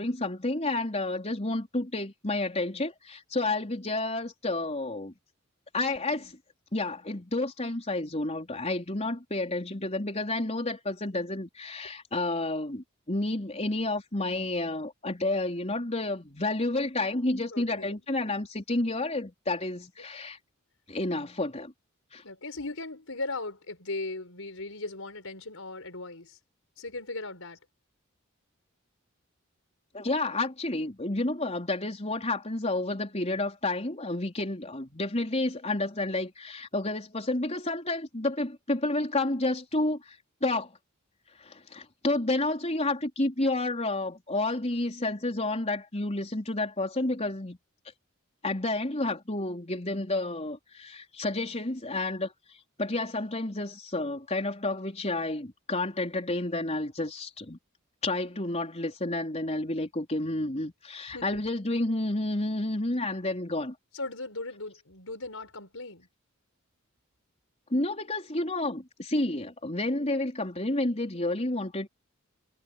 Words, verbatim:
doing something and uh, just want to take my attention. So I'll be just uh, I as yeah, in those times I zone out. I do not pay attention to them because I know that person doesn't uh, need any of my uh, at, uh, you know, the valuable time. He just need Okay. attention, and I'm sitting here. it- That is enough for them. Okay, so you can figure out if they we really just want attention or advice. So you can figure out that. Yeah, actually, you know, uh, that is what happens over the period of time. Uh, we can uh, definitely s- understand, like, okay, this person, because sometimes the pe- people will come just to talk. So then also you have to keep your uh, all the senses on that you listen to that person, because at the end you have to give them the suggestions. And but yeah, sometimes this uh, kind of talk which I can't entertain, then I'll just try to not listen, and then I'll be like, okay, hmm, hmm. I'll be just doing hmm, hmm, hmm, hmm, hmm, and then gone. So do they, do, they, do, do they not complain? No, because you know, see, when they will complain, when they really wanted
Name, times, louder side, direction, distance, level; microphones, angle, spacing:
voice 1, 0.0-5.1 5.7-6.4 6.7-20.4 20.9-21.7 22.1-22.2 29.9-40.7 41.4-47.6 48.4-52.3 52.8-57.6 58.0-63.7 67.7-71.9, left 2 dB, 30° left, 4.4 m, -30 dB
voice 2, 5.9-6.3 17.5-17.9 22.2-26.4 26.8-27.6 61.1-61.4 63.9-66.1, left 2 dB, 70° left, 5.8 m, -38 dB
head